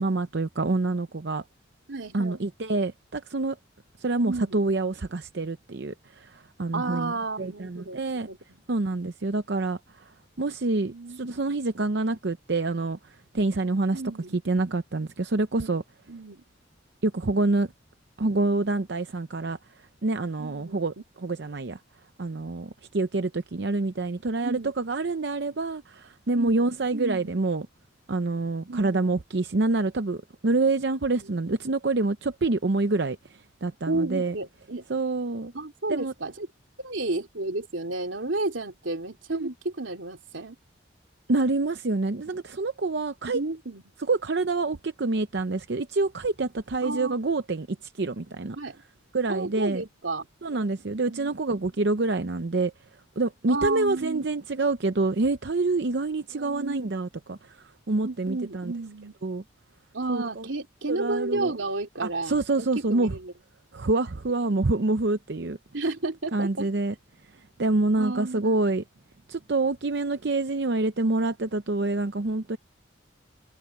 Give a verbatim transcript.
ママというか女の子がはいはい。あのいて、だからその、それはもう里うん。親を探してるっていうあの風になっああ、ていたなるほど、なるので、ほど。そうなんですよ。だからもしちょっとその日時間がなくって、あの店員さんにお話とかうん。聞いてなかったんですけど、それこそうん。よく保護ぬ、保護団体さんからね、あうん。の保護、保護じゃないや、あの引き受けるときにあるみたいにトライアルうん。とかがあるんであれば、ね、もううん。よんさいぐらいでもうあのうん。体も大きいし、なんなら多分ノルウェージャンフォレストなんでうちの子よりもちょっぴり重いぐらいだったので、そうですね。え、そう、あ、そうでも、ですか。じゃあ、ちっちゃい方ですよね。ノルウェージャンってめっちゃ大うん、きくなりません？なりますよね。でなんかその子は書い、ありますね。すごい体は大きく見えたんですけど、一応書いてあった体重があごてんいちキロみたいなあ、はい。ぐらいあ、そうで、ですか。そうなんですよ。で、うちの子がごキロぐらいなんで、でもあ見た目は全然あ、違うけど、えー体重意外に違わないんだとか思って見てうん、たんですけうん。ど、そう、だああ、から毛、毛のトライアルは、分量が多いかあ、ら、そうそう大きそうそう、もうく見える。ふわっふわ、もふもふっていう感じで、でもあなんかすあ、ごい、ちょっと大きめのケージには入れてもらってたとはいえ、なんか本当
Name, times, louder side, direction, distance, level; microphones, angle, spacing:
voice 1, 0.0-1.4 2.1-3.6 4.0-8.3 8.7-14.0 14.3-15.8 17.0-17.7 18.2-20.9 21.2-21.8 22.2-27.7 28.1-34.3 34.9-35.5 35.9-36.1 39.3-39.5 41.3-43.4 44.1-48.6 49.1-49.8 50.4-52.7 53.2-58.7 59.2-59.4 60.1-60.4 60.9-61.5 62.0-63.2 63.7-65.6 66.3-66.9 67.2-68.8 69.3-72.6, right 3 dB, 60° right, 0.7 m, -27 dB
voice 2, 1.9-2.4 4.2-4.6 6.7-8.0 8.3-8.4 10.7-11.2 13.9-14.4 15.6-15.8 16.1-16.4 20.4-20.8 24.4-24.7 26.3-26.5 26.9-27.4 28.7-29.2 31.2-31.3 33.9-34.9 35.5-36.5 36.8-40.6 43.2-43.8 46.8-47.1 48.6-48.8 49.3-50.7 50.9-51.3 53.5-54.2 56.4-56.9 58.0-59.1 59.9-62.4 62.9-63.3 64.5-64.6 65.7-66.7 68.0-68.6, right 2 dB, 80° right, 2.9 m, -32 dB
head